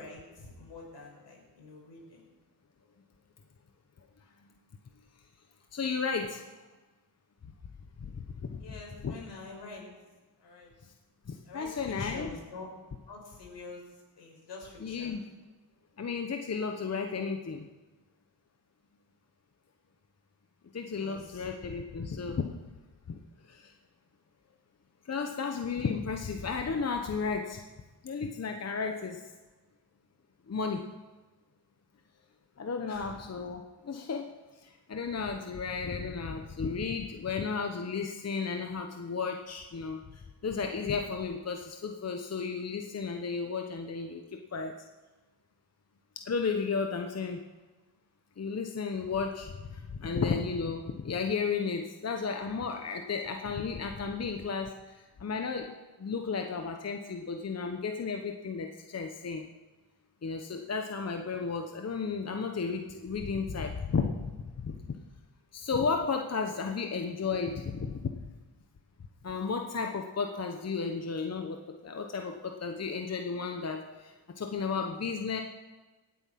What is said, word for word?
write more than like you know reading. So you write. Yes, when I write, I write. I write That's so nice. fictions, not not serious things, just fiction. You, I mean, it takes a lot to write anything. It takes a lot to Yes. write anything. So that's that's really impressive. I don't know how to write. The only thing I can write is money. I don't know how to. I don't know how to write. I don't know how to read. But I know how to listen. I know how to watch. You know, those are easier for me because it's football. So you listen and then you watch and then you keep quiet. I don't know if you get what I'm saying. You listen, watch, and then you know you're hearing it. That's why I'm more. I thi- I can read. I can be in class. I might not look like I'm attentive, but you know I'm getting everything that the teacher is saying. You know, so that's how my brain works. I don't. I'm not a read, reading type. So, what podcasts have you enjoyed? Um, what type of podcast do you enjoy? Not what podcast. What type of podcast do you enjoy? The one that are talking about business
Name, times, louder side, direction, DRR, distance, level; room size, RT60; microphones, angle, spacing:
voice 1, 0.0-2.3 8.6-9.9 10.4-10.7 11.5-12.7 13.1-13.8 14.2-15.2 20.9-21.4 32.9-33.2 50.0-50.2, left 3 dB, 70° left, -1 dB, 5.3 m, -46 dB
voice 2, 5.7-6.4 8.0-8.6 9.0-9.2 10.8-10.9 11.2-12.3 14.8-15.2 16.0-17.7 20.7-22.5 23.1-23.2 23.5-23.7 25.0-27.6 28.0-29.2 30.5-30.8 32.6-34.3 34.6-44.7 46.2-47.4 48.4-55.7 56.0-59.5 60.2-64.3 64.6-65.0 65.5-68.2 69.2-75.4, left 5 dB, 35° left, 4 dB, 1.1 m, -33 dB
18.0 x 8.6 x 6.0 m, 1.2 s
cardioid pair, 85°, 43 cm